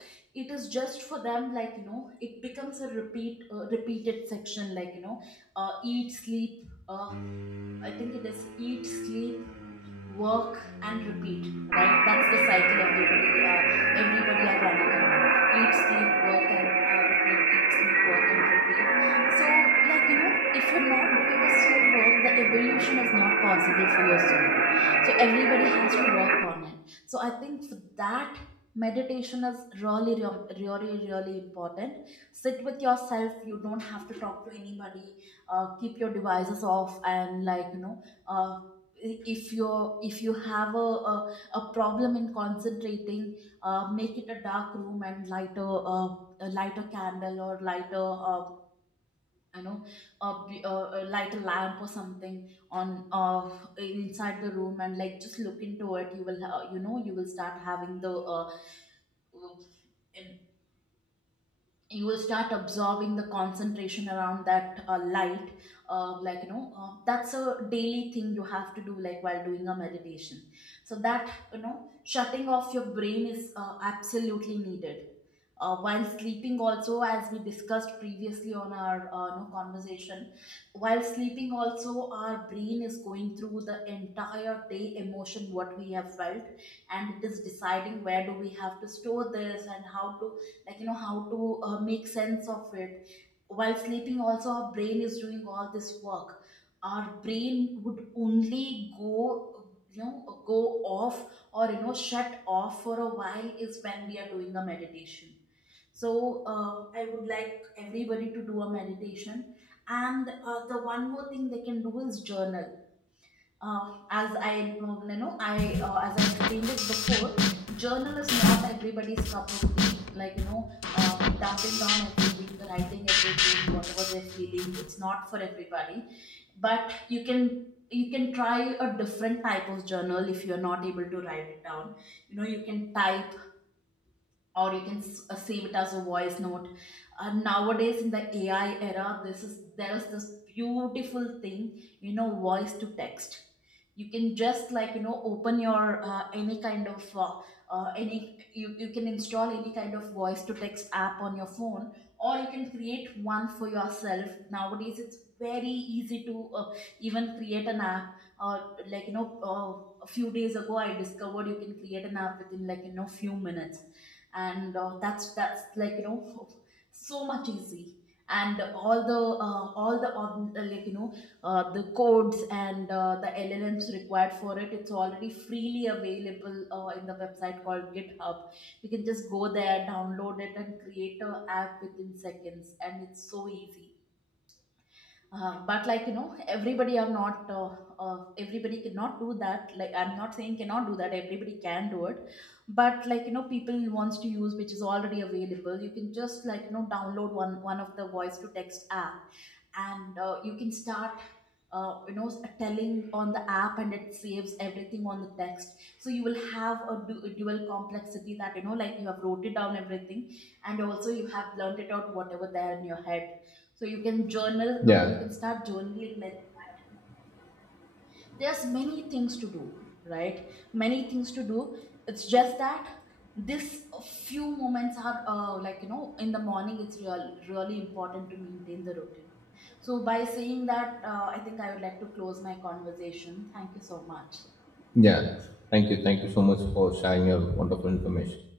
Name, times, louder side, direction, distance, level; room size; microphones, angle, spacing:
voice 1, 0.0-7.3 7.8-9.4 10.1-28.5 28.7-38.0 38.3-38.6 39.0-48.5 49.5-52.4 52.7-58.8 59.3-59.6 60.1-60.4 61.9-75.1 75.6-93.2 93.5-99.6 99.9-105.3 105.7-109.5 109.9-112.8 113.6-127.6 127.9-133.5 134.5-143.4 144.0-151.9 152.2-158.1 158.4-166.5 167.0-167.9 168.3-183.9 184.9-201.3 201.7-216.8 218.1-223.0 223.3-229.3 229.6-234.4, left 1 dB, 5° right, 2.8 m, -33 dB
sound 1, 7.1-14.8, equal, 85° right, 2.8 m, -41 dB
sound 2, 11.7-26.4, right 4 dB, 50° right, 2.6 m, -23 dB
sound 3, 115.6-115.9 116.2-118.8 119.2-124.9, left 5 dB, 60° left, 1.4 m, -27 dB
voice 2, 234.9-238.4, left 1 dB, 15° left, 1.8 m, -24 dB
21.5 x 15.5 x 8.6 m
head